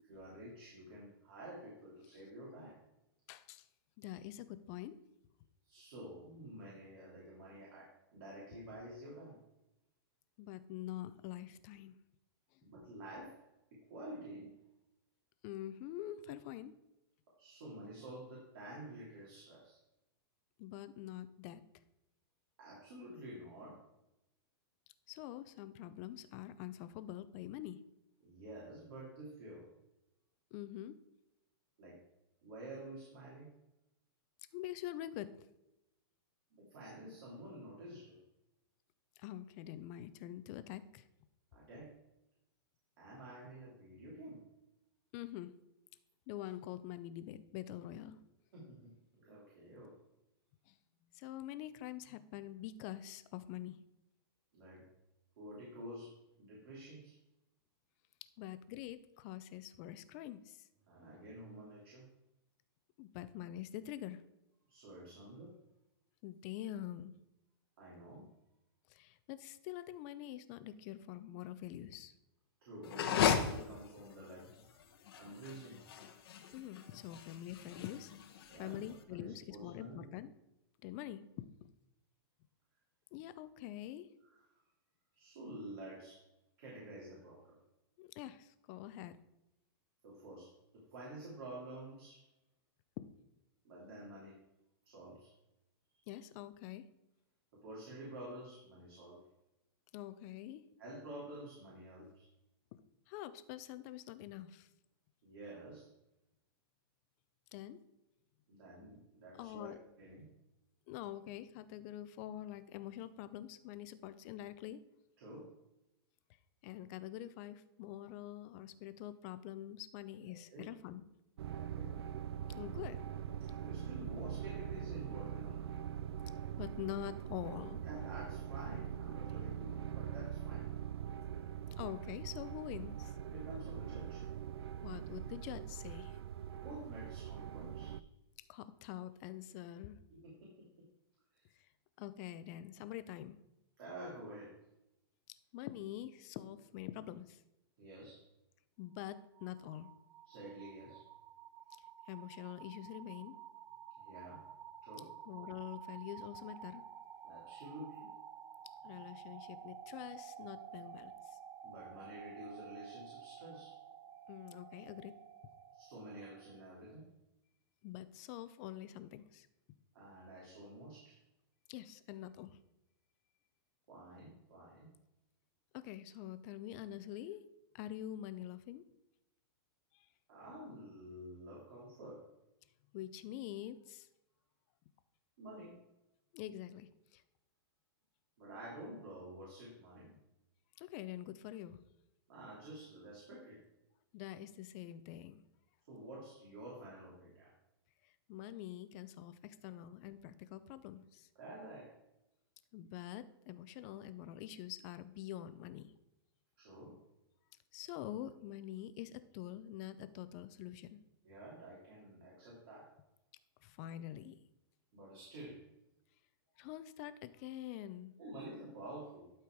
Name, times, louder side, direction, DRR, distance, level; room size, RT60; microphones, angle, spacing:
voice 1, 0.1-2.8 5.6-9.4 12.6-14.6 17.4-19.8 22.6-23.8 28.2-29.7 31.8-32.0 32.4-33.6 36.5-38.2 41.5-42.0 43.0-44.5 48.5-48.9 49.2-50.0 54.5-54.9 55.4-57.2 60.9-62.1 64.7-65.6 67.8-68.3 72.6-74.8 75.2-75.9 78.5-80.1 84.3-84.4 85.1-86.2 86.6-87.6 90.0-92.3 93.6-94.4 94.8-95.3 97.5-99.2 100.8-102.3 105.2-105.9 108.5-110.3 115.2-115.6 120.3-120.7 121.5-122.0 123.6-125.8 127.8-130.7 133.2-134.2 136.5-138.1 140.1-140.6 141.3-141.5 143.8-144.6 147.8-148.3 150.2-151.0 154.0-154.5 154.8-155.1 157.2-158.1 161.6-163.7 165.7-167.1 169.9-171.2 173.9-174.9 180.3-182.3 185.4-185.8 188.4-190.1 192.3-193.6 195.9-197.5 201.3-201.9 206.6-207.0 211.2-212.9 214.9-215.7 218.2-219.3, right 1 dB, 65° right, -6 dB, 3.3 m, -50 dB
voice 2, 3.3-3.7 4.0-5.0 10.4-12.0 15.4-16.7 20.6-21.6 25.1-27.8 30.5-31.0 34.5-35.3 39.2-41.1 45.1-45.5 46.3-48.2 50.7-50.8 51.1-53.8 58.4-60.7 63.0-64.2 66.2-67.2 68.9-72.1 76.5-78.1 78.6-80.3 80.8-81.7 83.1-84.1 88.0-89.2 93.0-93.1 96.1-96.8 99.9-100.6 103.1-104.7 107.5-107.8 109.4-109.8 110.9-114.8 116.6-121.0 122.6-123.0 126.6-127.8 131.8-133.1 134.8-136.2 138.5-140.0 142.0-143.4 145.5-147.4 148.8-149.9 152.1-153.3 155.3-156.8 158.8-161.4 164.3-165.1 167.8-169.5 171.7-172.6 175.7-177.4 177.7-178.8 179.9-180.1 182.9-184.1 186.3-187.2 190.8-191.8 194.1-195.4 198.3-201.3 202.7-205.9 207.7-211.0 213.6-214.4 216.6-218.1, left 13 dB, 40° left, 13 dB, 0.6 m, -45 dB
sound 1, 72.8-79.0, left 8 dB, 70° left, 1.1 m, -36 dB
sound 2, 121.4-138.0, right 9 dB, 90° right, 0.4 m, -42 dB
sound 3, 148.9-166.8, right 9 dB, 20° right, 0.5 m, -52 dB
12.0 x 4.5 x 4.7 m, 0.89 s
hypercardioid pair, 145°, 13 cm